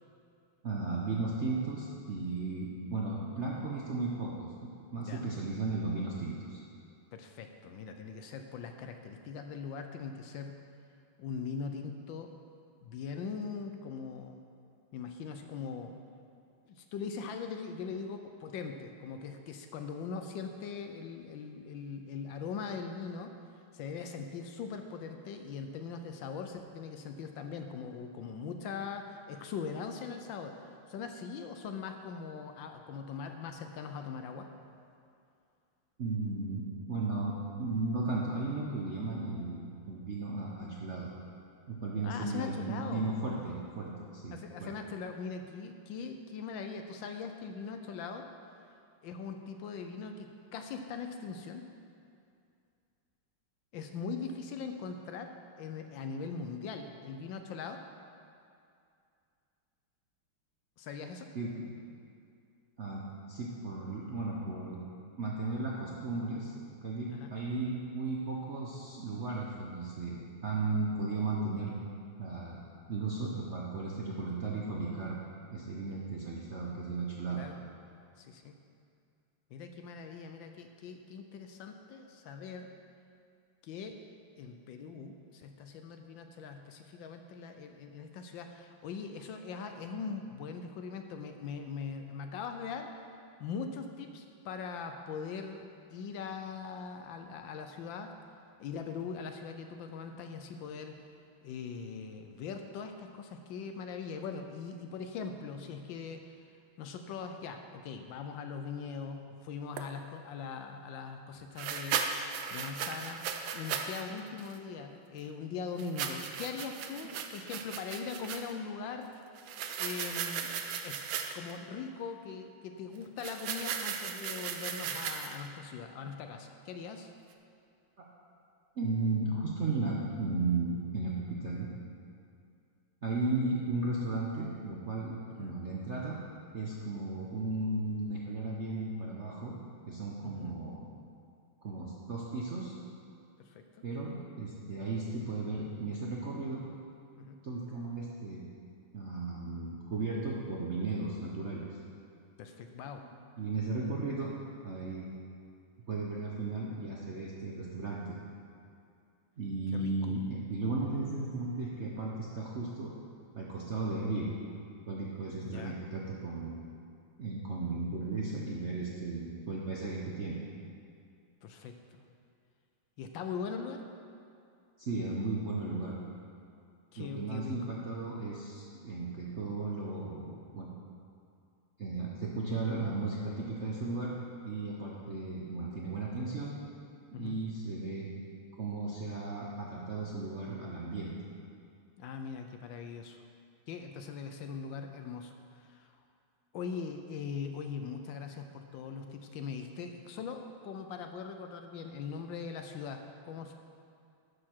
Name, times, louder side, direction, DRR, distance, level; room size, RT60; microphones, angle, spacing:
voice 1, 0.6-6.6 36.0-41.1 41.7-44.7 61.3-61.7 62.8-63.0 63.3-64.8 65.2-66.5 66.8-71.7 72.2-72.6 72.9-75.2 75.5-77.5 128.8-131.7 133.0-136.2 136.5-139.6 139.9-140.9 141.6-142.7 143.8-146.6 147.4-148.4 148.9-151.7 153.3-154.3 154.6-155.1 155.9-158.2 159.4-162.9 163.3-164.3 164.9-166.6 167.2-170.4 174.8-176.0 177.0-180.7 181.8-184.1 184.4-186.5 187.1-188.1 188.6-191.1, right 3 dB, 60° right, -4 dB, 0.7 m, -35 dB
voice 2, 7.1-10.6 11.2-12.3 12.8-14.4 14.9-16.0 16.7-23.3 23.7-34.5 42.0-43.1 44.3-48.2 49.0-51.6 53.7-57.8 60.8-61.3 67.1-67.3 77.3-77.6 78.2-78.6 79.5-82.7 83.6-84.0 84.4-93.1 93.4-98.2 98.6-101.0 101.4-106.4 106.8-112.1 112.5-113.2 113.5-119.1 119.8-120.5 120.8-121.0 121.3-127.1 135.4-135.6 140.2-140.6 143.4-143.8 147.2-147.4 152.4-153.0 159.7-160.1 165.4-165.8 171.4-171.7 173.0-173.8 176.9-177.7 187.1-187.4 192.0-193.2 193.7-195.9 196.5-203.5, left 5 dB, 75° left, 6 dB, 1.2 m, -41 dB
money shaken in bucket, 109.8-109.9 111.6-114.0 114.4-114.6 115.8-118.5 119.4-121.5 123.2-125.5, right 7 dB, 75° right, 1.3 m, -36 dB
11.5 x 6.5 x 4.4 m, 2.4 s
omnidirectional pair, 2.3 m